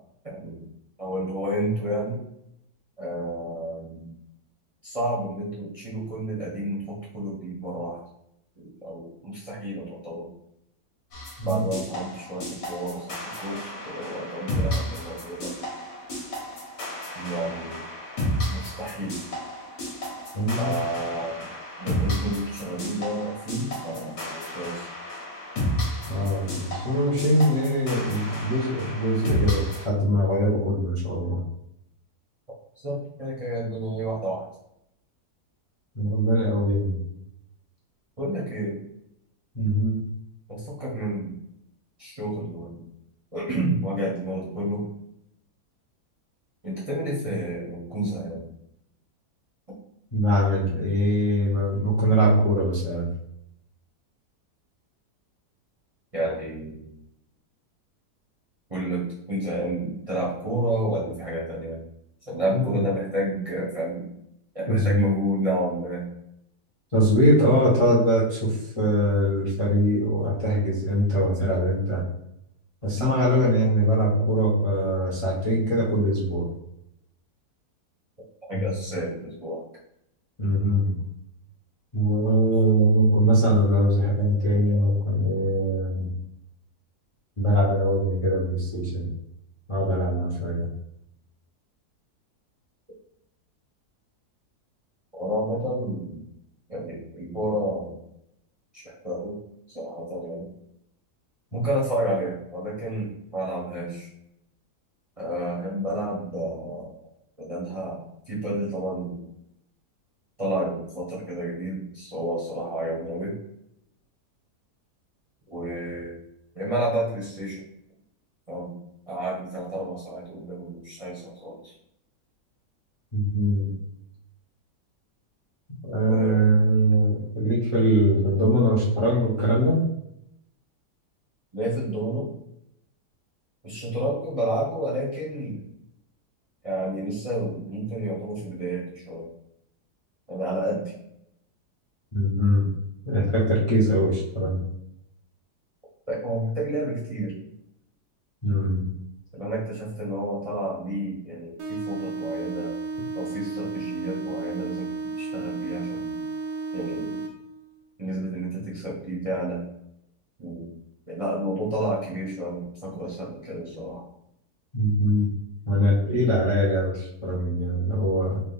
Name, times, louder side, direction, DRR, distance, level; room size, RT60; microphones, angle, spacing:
voice 1, 0.2-0.7 1.0-2.2 3.0-4.2 4.8-8.0 8.6-10.3 11.4-15.5 17.1-17.8 18.5-19.2 20.6-21.5 21.8-24.9 32.8-34.4 38.2-38.8 40.5-41.4 42.0-42.9 43.3-44.9 46.6-48.5 56.1-56.9 58.7-61.8 62.3-64.1 64.5-66.0 78.4-79.6 95.1-96.2 96.7-98.0 98.7-99.4 99.7-100.5 101.5-104.1 105.2-107.1 107.4-109.2 110.4-113.4 115.5-116.2 116.5-117.6 118.5-118.8 119.1-121.7 126.1-126.5 131.5-132.3 133.6-135.6 136.6-139.3 140.3-140.9 146.1-147.4 149.3-152.8 153.1-156.2 156.7-157.2 158.0-159.7 160.4-160.7 161.1-164.0, right 1 dB, 25° right, -6 dB, 1.0 m, -30 dB
sound 1, 11.1-29.9, equal, 80° left, 1.8 m, -32 dB
voice 2, 26.1-31.4 35.9-37.0 39.5-40.0 50.1-53.1 62.5-62.7 64.7-65.0 66.9-72.0 72.8-76.5 78.5-78.6 80.4-80.9 81.9-86.1 87.4-89.1 89.7-90.7 123.1-123.7 125.8-129.8 142.1-142.7 143.1-144.6 148.4-148.9 164.7-165.3 165.7-168.4, equal, 25° left, -6 dB, 0.8 m, -22 dB
sound 2, 151.6-157.6, right 3 dB, 70° right, 1.2 m, -33 dB
4.3 x 2.5 x 3.4 m, 0.78 s
omnidirectional pair, 1.8 m